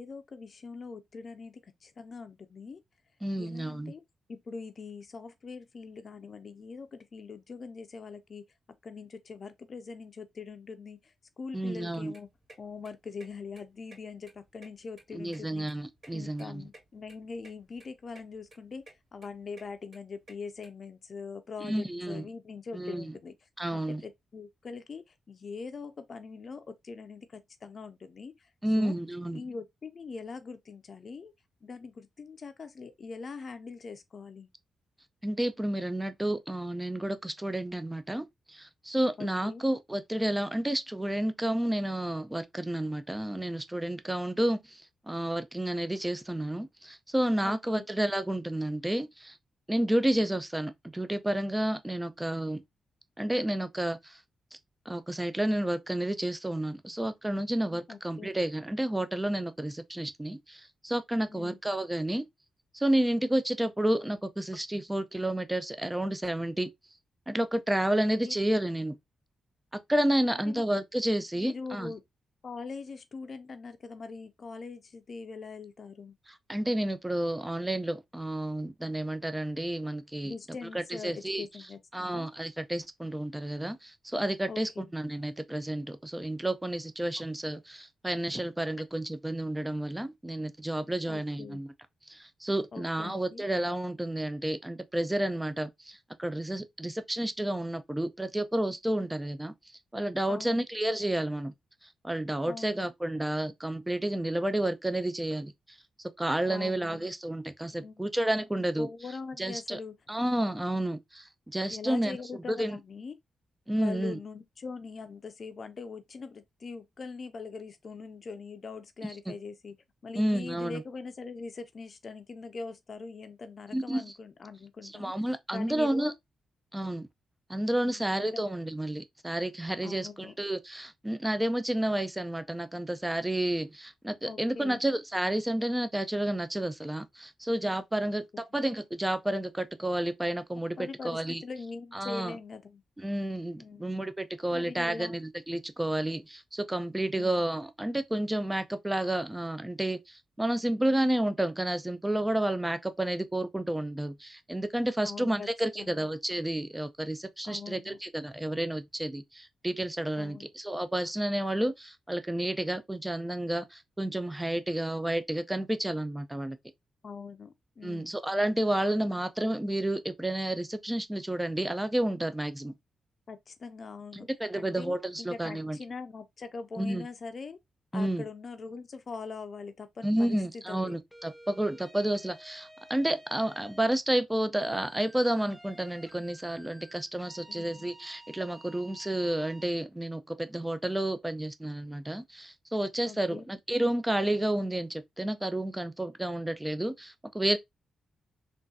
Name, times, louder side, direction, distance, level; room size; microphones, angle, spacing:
voice 1, 0.0-2.8 3.4-4.0 4.3-8.4 8.8-12.3 12.6-15.7 16.1-23.3 23.7-28.5 28.8-28.9 29.3-31.3 31.6-34.5 39.2-39.6 47.5-47.9 57.9-58.3 61.3-61.6 68.3-68.4 70.5-70.6 71.4-72.0 72.4-76.1 80.2-82.3 84.5-84.9 91.1-91.6 92.7-93.4 100.3-100.6 102.5-102.9 106.4-107.1 107.7-108.1 108.6-110.0 111.7-113.1 113.8-119.7 120.0-125.1 125.5-126.1 127.8-128.1 129.8-130.3 134.3-134.8 138.0-138.4 140.8-142.8 143.6-143.8 144.5-145.1 147.1-147.3 155.0-155.5 155.7-156.1 157.4-158.0 160.2-160.5 167.0-168.1 173.3-174.3 174.5-177.6 177.9-181.0 187.5-187.8 193.0-193.5, left 4 dB, 55° left, 0.5 m, -42 dB
voice 2, 3.2-3.9 11.5-12.1 15.1-16.7 21.6-22.2 22.7-23.2 23.6-24.0 28.6-29.4 35.2-49.4 49.7-52.6 53.2-54.2 54.9-62.2 62.7-66.7 67.3-69.0 69.7-71.9 76.3-80.3 80.7-81.5 81.9-91.7 92.1-99.5 99.9-101.5 101.8-105.5 106.0-108.9 109.4-109.8 110.1-112.2 112.5-112.8 113.7-114.2 119.0-119.3 120.2-120.8 123.7-124.0 124.8-126.1 126.7-127.1 127.5-138.2 138.5-141.4 141.9-142.4 143.0-166.6 167.8-172.7 174.4-175.8 176.8-177.1 177.9-178.2 180.0-197.6, right 1 dB, 15° right, 0.5 m, -31 dB
sound 1, 12.1-20.7, right 1 dB, 55° right, 2.1 m, -56 dB
sound 2, 181.1-184.0 184.5-189.7, right 1 dB, 5° left, 1.0 m, -53 dB
3.6 x 2.5 x 2.6 m
supercardioid pair, 45°, 0 cm